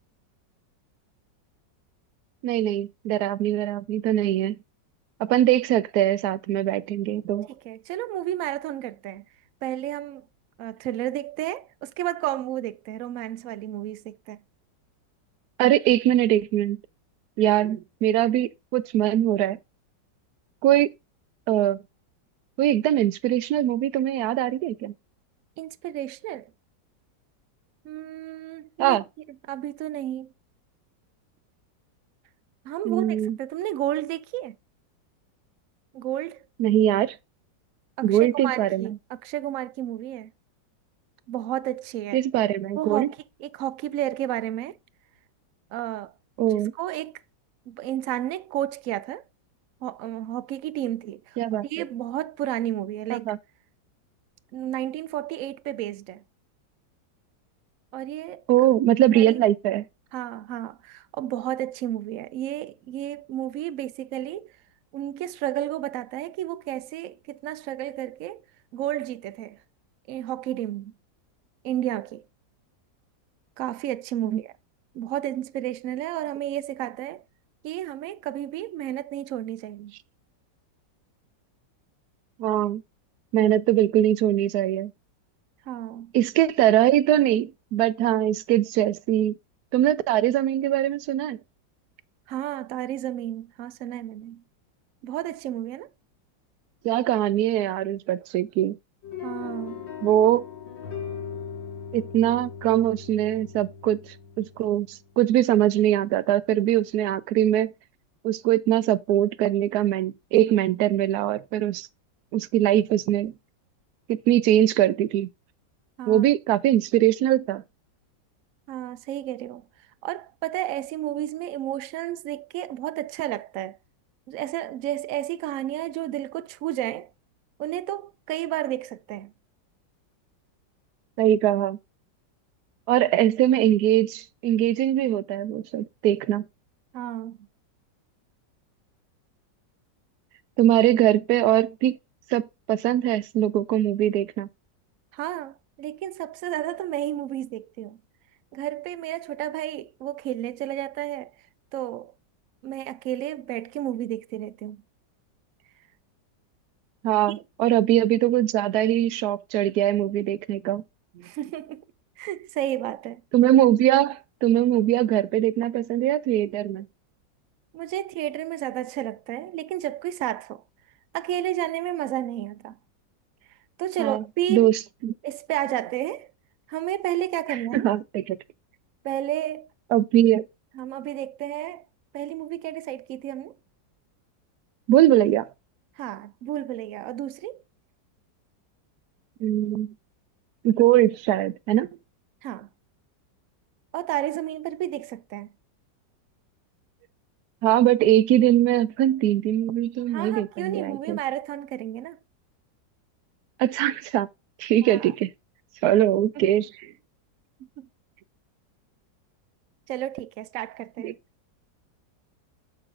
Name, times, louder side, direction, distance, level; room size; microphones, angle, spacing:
voice 1, 2.4-4.6 5.2-7.5 15.6-16.8 17.4-19.6 20.6-20.9 21.5-21.8 22.6-24.9 28.8-29.0 32.8-33.4 36.6-37.2 38.0-39.0 42.1-43.1 46.4-46.7 51.4-51.6 53.1-53.4 58.5-59.8 74.2-74.4 82.4-82.8 83.3-84.9 86.1-89.4 89.7-91.4 96.8-98.7 100.0-100.4 101.9-104.0 104.4-107.7 108.2-111.9 112.3-113.3 114.1-115.3 116.1-117.6 131.2-131.8 132.9-136.4 140.6-142.0 142.3-144.5 157.0-160.8 163.3-166.9 174.0-174.2 174.5-175.1 177.7-178.4 179.9-180.4 184.9-185.5 189.4-189.9 190.6-191.9 197.6-201.2 203.6-204.3 204.6-205.3 205.8-206.7 211.0-211.1, right 13 dB, 70° right, 1.0 m, -22 dB
voice 2, 7.5-9.2 9.6-10.3 10.6-14.4 25.6-26.5 27.8-30.3 32.6-34.6 35.9-36.4 38.0-40.3 41.3-42.2 42.8-44.8 45.7-46.1 46.4-46.5 46.8-47.2 47.7-49.2 49.8-51.4 51.6-53.3 54.5-56.2 57.9-58.4 59.1-59.4 60.1-64.5 64.9-68.4 68.7-69.6 70.1-70.9 71.6-72.3 73.6-74.5 74.9-77.2 77.6-79.9 85.7-86.1 92.3-94.4 95.0-95.9 99.2-99.9 116.0-116.3 118.7-119.6 120.0-123.8 124.3-127.1 127.6-129.3 136.9-137.4 145.1-148.0 148.5-151.3 151.7-152.1 152.6-154.8 161.1-161.9 162.2-163.2 167.7-170.6 171.1-172.8 173.8-174.7 175.2-176.3 176.7-177.9 179.0-179.7 180.8-181.9 182.1-183.6 186.0-187.6 192.4-192.7 193.9-195.5 200.1-202.2 204.8-205.1 206.4-206.5 206.8-206.9 207.8-207.9 209.9-211.2, right 13 dB, 90° right, 0.7 m, -31 dB
sound 1, 99.0-105.3, left 7 dB, 90° left, 2.8 m, -38 dB
8.7 x 6.5 x 2.5 m
omnidirectional pair, 2.0 m